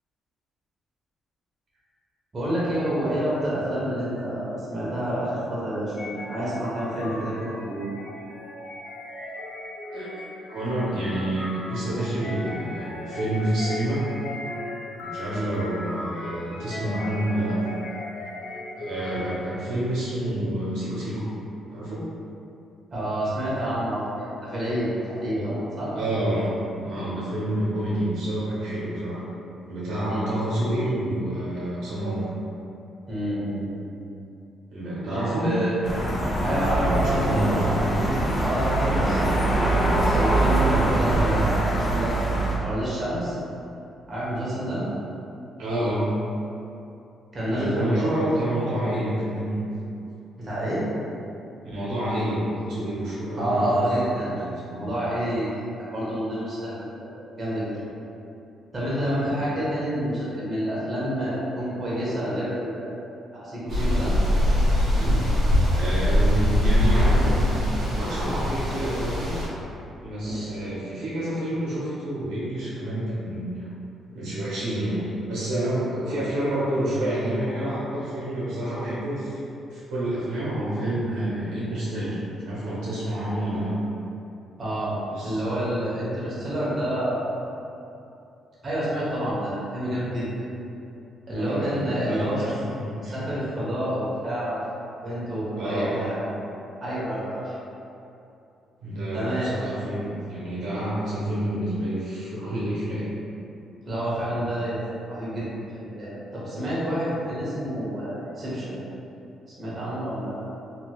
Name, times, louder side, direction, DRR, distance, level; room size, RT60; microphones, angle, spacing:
voice 1, 2.3-7.9 15.3-15.5 19.1-19.2 22.9-25.9 30.1-30.2 33.1-33.7 35.1-35.7 36.4-37.6 38.4-42.1 42.6-43.4 44.1-44.8 47.3-48.1 50.4-50.8 53.4-54.3 54.7-57.8 58.7-62.9 63.3-64.1 64.9-65.2 70.3-70.6 76.1-76.2 84.6-85.0 85.2-87.2 88.6-90.4 91.3-92.4 93.0-94.6 95.0-96.3 96.8-97.5 99.1-99.6 103.8-108.8 109.6-110.5, equal, 35° right, -9 dB, 1.1 m, -28 dB
sound 1, 6.0-19.6, left 1 dB, 80° left, 0.5 m, -38 dB
voice 2, 10.5-14.0 15.1-17.6 18.8-21.3 21.7-22.0 25.3-25.5 26.0-26.5 26.8-29.2 29.7-32.3 34.7-35.6 36.7-38.1 38.8-39.1 45.6-46.1 47.5-49.6 51.6-53.8 54.3-55.1 65.7-69.3 70.0-73.7 74.1-79.4 79.7-83.7 85.1-85.4 91.3-93.3 95.6-96.1 98.8-103.1 104.4-104.6, right 1 dB, 90° right, -9 dB, 1.0 m, -28 dB
sound 2, 35.8-42.6, right 2 dB, 25° left, 0.6 m, -23 dB
sound 3, 63.7-69.4, left 1 dB, 55° right, 1.4 m, -22 dB
2.9 x 2.9 x 2.4 m, 2.7 s
cardioid pair, 90°, 0 cm